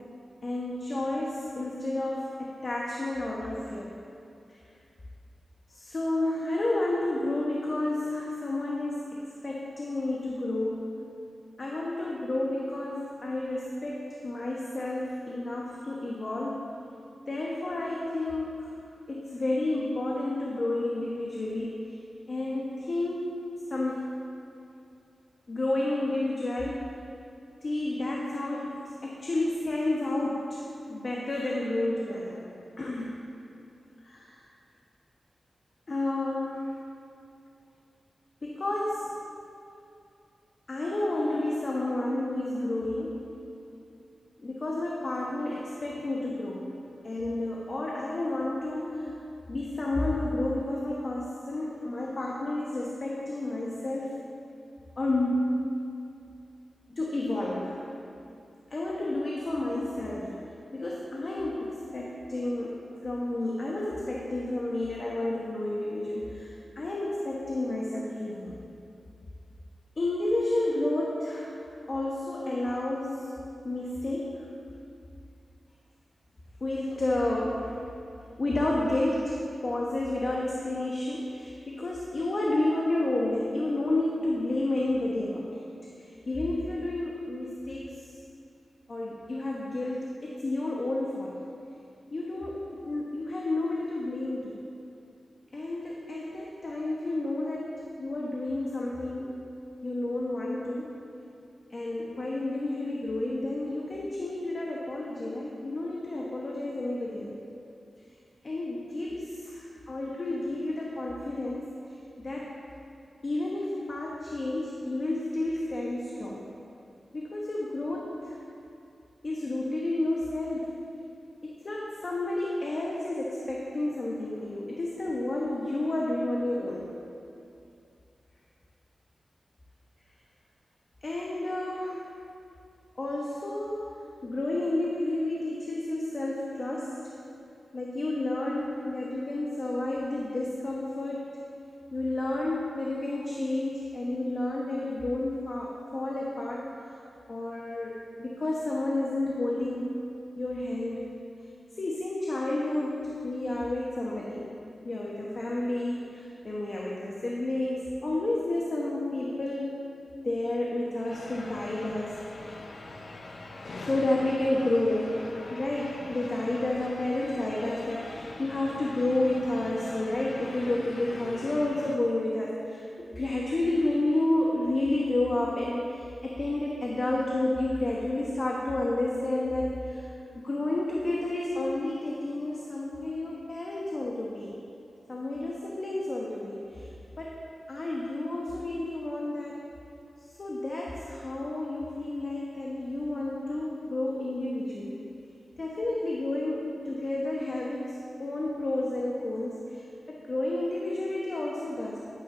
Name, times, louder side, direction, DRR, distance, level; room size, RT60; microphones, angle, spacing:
voice 1, 0.4-4.0 4.5-4.6 5.7-10.9 11.6-16.7 17.3-18.7 19.1-21.9 22.3-23.3 23.7-24.2 25.5-26.9 27.6-30.6 30.9-32.4 32.8-33.2 34.0-34.4 35.9-36.7 38.4-39.2 40.7-43.3 44.4-54.2 55.0-55.6 56.9-57.8 58.7-60.4 60.7-68.6 70.0-71.6 71.9-73.3 73.6-74.5 76.6-77.8 78.4-85.6 86.0-88.1 88.9-91.4 92.1-94.6 95.5-99.4 99.8-100.9 101.7-107.4 108.4-111.7 112.2-112.5 113.2-116.5 117.1-118.4 119.2-120.8 121.4-126.9 131.0-132.1 133.0-137.0 137.7-141.4 141.9-146.7 147.3-149.9 150.3-151.0 151.8-154.6 154.8-159.8 160.2-162.6 163.8-180.1 180.3-184.6 185.1-186.9 187.2-187.4 187.7-189.6 190.4-195.0 195.6-199.8 200.1-202.1, left 2 dB, 50° left, -3 dB, 1.1 m, -31 dB
sound 1, 161.1-172.0, left 2 dB, 65° left, 0.7 m, -43 dB
11.0 x 8.6 x 3.7 m, 2.6 s
wide cardioid pair, 75°, 0 cm